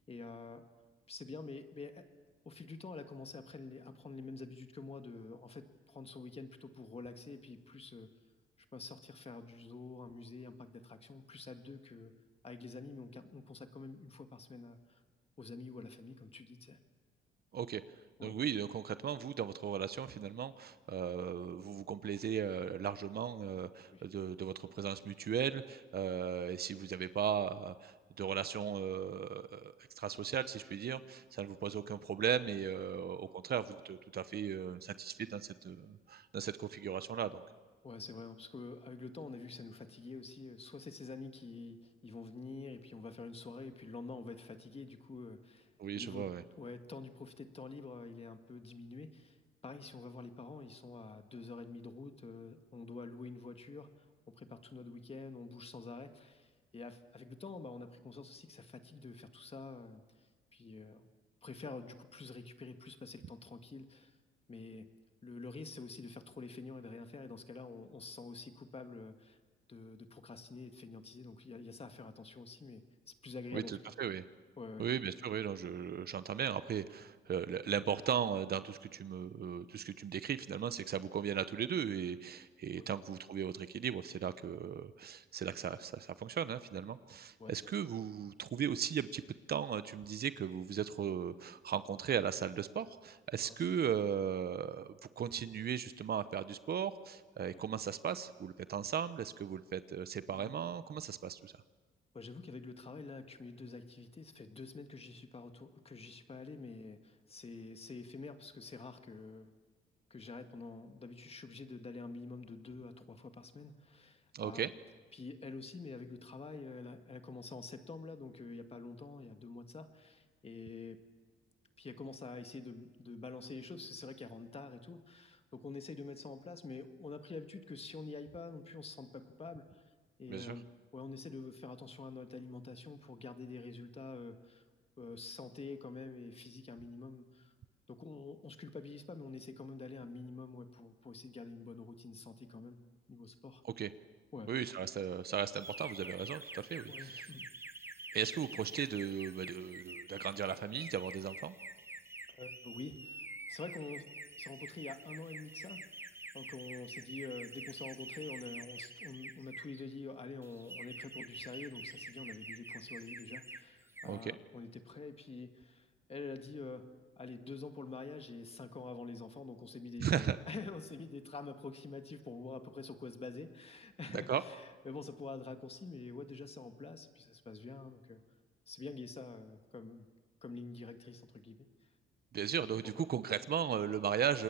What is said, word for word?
Et heu, c'est bien, mais mais elle au fil du temps, elle a commencé à prenne les à prendre les mêmes habitudes que moi de en fait, prendre son week-end plutôt pour relaxer et puis plus, heu, je sais pas, sortir faire du zoo, un musée, un parc d'attractions, plus à deux qu'avec les amis, mais on car on consacre quand même une fois par semaine, heu, aux amis ou à la famille comme tu dis, tu sais? OK. Donc Ouais. oui, heu, concrètement, vous, dans votre relation, finalement, heu, vous vous complaisez, heu, largement, heu, Oui. de de votre présence mutuelle, heu, et si vous avez pas, heu, de relation, heu, extrasociale, si je puis dire, ça ne vous pose aucun problème et heu, au contraire, vous êtes tout à fait, heu, satisfait dans cette, heu, dans cette configuration-là, donc? Ouais, c'est vrai, hein, parce qu'avec le temps, on a vu que ça nous fatiguait aussi, heu, soit c'est ses amis qui ils vont venir et puis on va faire une soirée et puis le lendemain, on va être fatigué. Du coup, heu, Oui, je niveau vois, ouais. ouais, temps du profiter de temps libre, heu, il est un peu diminué. Pareil, si on va voir les parents, ils sont à deux heures et demie de route, heu, on doit louer une voiture, on prépare tout notre week-end, on bouge sans arrêt et av avec le temps, bah, on a pris conscience aussi que ça fatigue de faire tout ça, heu, puis, heu, on préfère, du coup, plus récupérer, plus passer le temps tranquille. Mais le le risque, c'est aussi de faire trop les feignants et de rien faire et dans ce cas-là, on on se sent aussi coupable, heu, de de procrastiner et de feignantiser donc il y a il y a ça à faire attention aussi mais c'est plus Oui, agréable en tout tout à cas. fait, oui. Ouais, ouais. Oui, bien sûr, oui, non, je j'entends bien. Après, heu, le l'important, heu, dans tout ce que tu me heu, tout ce que tu me décris, finalement, c'est que ça vous convienne à tous les deux et et tant Ouais. que vous trouvez votre équilibre, c'est là que c'est là que ça ça ça fonctionne, hein, finalement. Ouais, Est-ce c'est que ça. vous trouvez aussi un petit peu de temps, heu, tu me disais que vous vous êtes re rencontrés à la salle de sport. Est-ce que, heu, vous continuez justement à faire du sport? Heu, et comment ça se passe? Vous le faites ensemble? Est-ce que vous le faites, heu, séparément? Comment ça se passe tout ça? Ouais, j'avoue qu'avec le travail là, cumuler deux activités, ça fait deux semaines que j'y suis pas retour que j'y suis pas allé mais c'est c'est éphémère parce que c'est rare que que j'arrête pendant d'habitude, je suis obligé de d'aller un minimum de deux à trois fois par semaine. Ah, OK. puis elle aussi, mais avec le travail, heu, elle a elle a commencé en septembre là, donc heu, il y a pas longtemps, il y a deux mois de ça et puis elle commence à essayer de de balancer les choses, parce que c'est vrai qu'elle rentre tard et tout. Donc on essaye de mettre ça en place, mais on a pris l'habitude que si on n'y aille pas non plus, on se sente pas coupable et Bien sûr. hem, ouais, on essaie de faire attention à notre alimentation pour garder des résultats, heu heu, santé quand même et physique un minimum. Donc on on se culpabilise pas, mais on essaie quand même d'aller un minimum, ouais, pour pour essayer de garder une bonne routine santé quand même, niveau sport. OK. Ouais. Oui, oui, ça reste, heu, ça reste important, vous avez raison, tout à fait, oui. Ouais, mmh. Et est-ce que vous projetez de, bah, de d'agrandir la famille, d'avoir des enfants? Heu, oui. C'est vrai qu'on s'est rencontrés il y a un an et demi de ça. Donc on s'est dit, heu, dès qu'on s'est rencontrés, on a on s on on a tous les deux dit: «Allez, on on est prêts pour du sérieux», donc ça c'est bien, on avait mis les points sur les i déjà. OK. Heu, on était prêts et puis elle, elle a dit, heu: «Allez, deux ans pour le mariage et cinq ans avant les enfants», donc on s'est mis des on s'est mis des trames approximatives pour voir à peu près sur quoi se baser. D'accord. Mais bon, ça pourrait être raccourci, mais ouais, déjà c'est en place et puis ça se passe bien, donc heu, c'est bien qu'il y ait ça, heu, comme comme «ligne directrice» entre guillemets. Bien sûr, donc du coup, concrètement, heu, le mariage,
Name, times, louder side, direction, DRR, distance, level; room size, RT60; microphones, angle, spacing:
voice 1, 0.1-0.6 1.1-2.1 2.4-8.1 8.7-12.1 12.4-15.0 15.4-16.8 18.2-18.4 23.9-24.0 28.3-28.4 37.8-46.3 46.6-49.4 49.6-61.1 61.4-64.2 64.5-64.9 65.2-69.4 69.7-73.8 74.6-74.8 82.8-82.9 87.4-87.8 93.4-93.6 97.5-97.6 100.3-100.5 102.1-109.5 110.1-114.7 115.1-121.0 121.8-129.8 130.2-130.7 130.9-134.6 135.0-137.5 137.9-142.8 143.1-143.6 144.3-144.5 146.9-147.4 152.3-154.1 154.4-155.8 156.3-166.9 167.2-178.2 178.7-180.1 180.4-181.7 182.8-182.9, left 3 dB, 30° left, 8 dB, 1.8 m, -48 dB
voice 2, 18.2-37.4 45.8-46.4 73.5-74.2 74.8-89.2 89.5-101.5 114.3-114.7 130.3-130.5 143.6-143.9 144.5-147.3 148.1-151.5 164.0-164.3 170.0-170.4 174.1-174.4 182.3-184.4, right 8 dB, 50° right, 14 dB, 0.9 m, -37 dB
sound 1, 145.5-159.8 160.4-163.6 163.9-164.2, right 2 dB, 10° right, 1.1 m, -48 dB
26.5 x 20.5 x 7.3 m, 1.4 s
cardioid pair, 90°, 20 cm